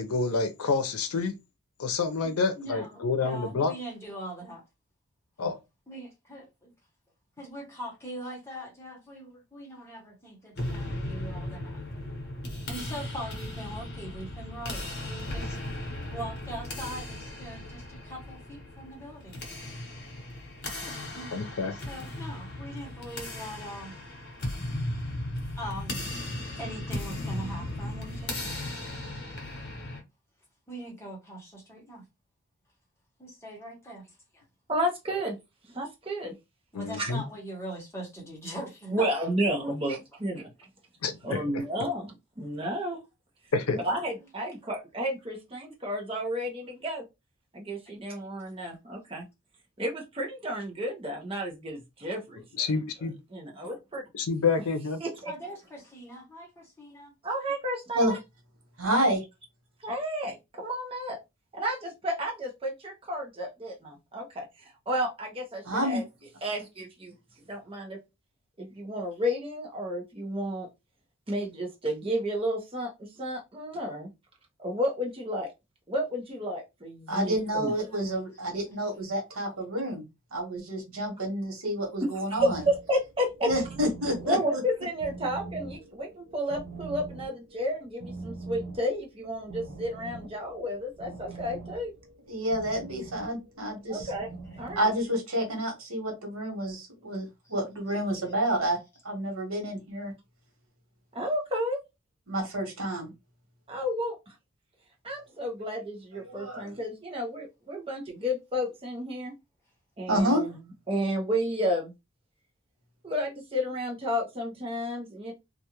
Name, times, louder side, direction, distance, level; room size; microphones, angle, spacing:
voice 1, 0.0-1.3 1.8-3.7 5.4-5.6 21.3-21.7 36.7-37.2 41.0-41.6 43.5-43.8 52.6-53.2 54.1-55.0, left 4 dB, 90° left, 0.6 m, -28 dB
voice 2, 2.2-4.6 5.9-6.7 7.4-11.8 12.7-19.4 20.7-21.3 21.7-24.0 25.5-26.1 26.5-28.5 30.7-32.0 33.2-34.4 36.7-39.1 39.6-40.0 42.4-42.5 44.2-44.3 55.3-57.1 97.4-97.5, right 1 dB, 10° left, 1.0 m, -42 dB
sound 1, 10.5-30.0, left 1 dB, 50° left, 1.0 m, -36 dB
voice 3, 34.7-35.4 35.7-36.3 37.0-37.1 38.9-40.5 41.2-43.0 43.8-47.0 47.5-49.3 49.8-52.4 53.3-54.0 55.0-55.3 57.2-58.2 59.8-61.2 61.5-66.0 66.4-67.1 67.5-68.0 68.6-70.7 71.3-74.1 74.6-75.5 75.9-77.7 82.0-82.1 82.4-83.5 84.2-91.9 93.9-94.3 94.6-94.9 101.1-101.8 103.7-104.3 105.0-109.3 110.0-110.6 110.9-111.9 113.0-115.3, equal, 25° right, 0.8 m, -31 dB
voice 4, 58.8-59.2 65.6-66.0 77.1-82.6 83.4-84.6 92.3-94.1 94.8-98.8 99.0-100.1 102.3-103.1 106.3-106.6 110.1-110.4, right 1 dB, 80° right, 1.3 m, -29 dB
sound 2, 82.4-95.1, right 3 dB, 60° right, 0.6 m, -44 dB
2.5 x 2.3 x 2.9 m
head